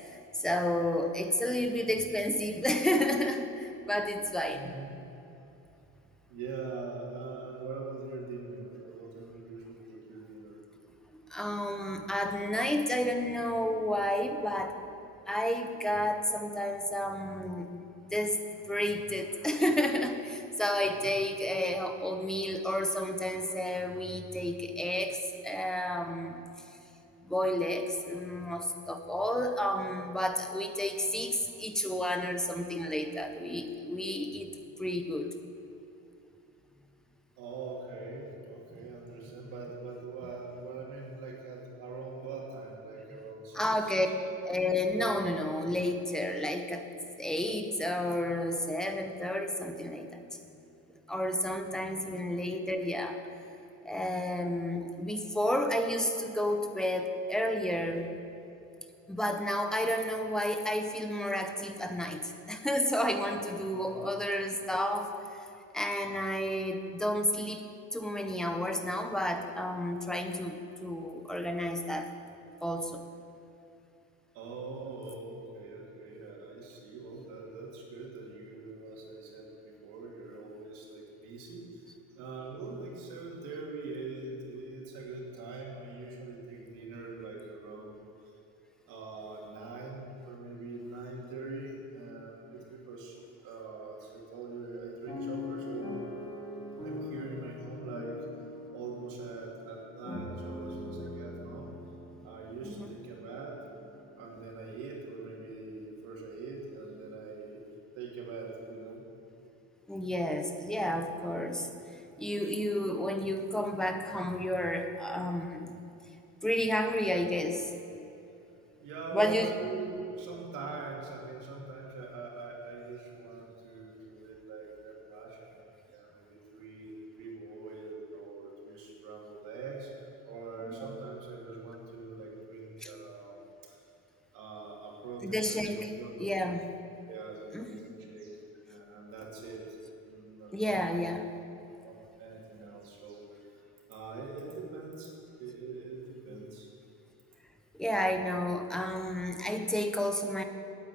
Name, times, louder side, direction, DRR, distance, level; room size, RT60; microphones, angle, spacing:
voice 1, 0.1-4.7 11.1-14.8 15.3-17.8 18.1-18.4 18.7-25.2 25.4-26.4 27.2-34.5 34.8-35.3 43.5-44.1 44.4-46.9 47.2-50.2 51.1-53.2 53.8-58.1 59.1-65.5 65.7-67.6 67.9-72.1 72.6-73.0 102.6-103.0 109.9-115.7 116.4-117.7 119.1-119.5 130.7-130.9 132.8-132.9 135.2-135.9 136.2-136.7 137.5-137.8 140.5-141.3 147.7-150.4, left 1 dB, ahead, 5 dB, 0.5 m, -31 dB
voice 2, 4.5-5.0 6.3-10.6 20.8-21.2 37.4-44.1 44.9-45.0 51.7-52.0 63.7-64.1 74.3-81.9 82.1-88.0 88.9-96.0 96.8-98.3 98.7-101.8 102.2-103.6 104.2-107.6 107.9-109.0 118.8-133.8 134.3-136.3 137.1-138.4 138.7-139.6 140.0-140.8 141.8-143.6 143.9-146.7, right 4 dB, 85° right, -1 dB, 2.6 m, -43 dB
sound 1, 95.1-103.2 103.8-103.9 104.1-104.4, left 2 dB, 20° left, 1.6 m, -42 dB
8.7 x 8.4 x 9.5 m, 2.8 s
cardioid pair, 170°, 33 cm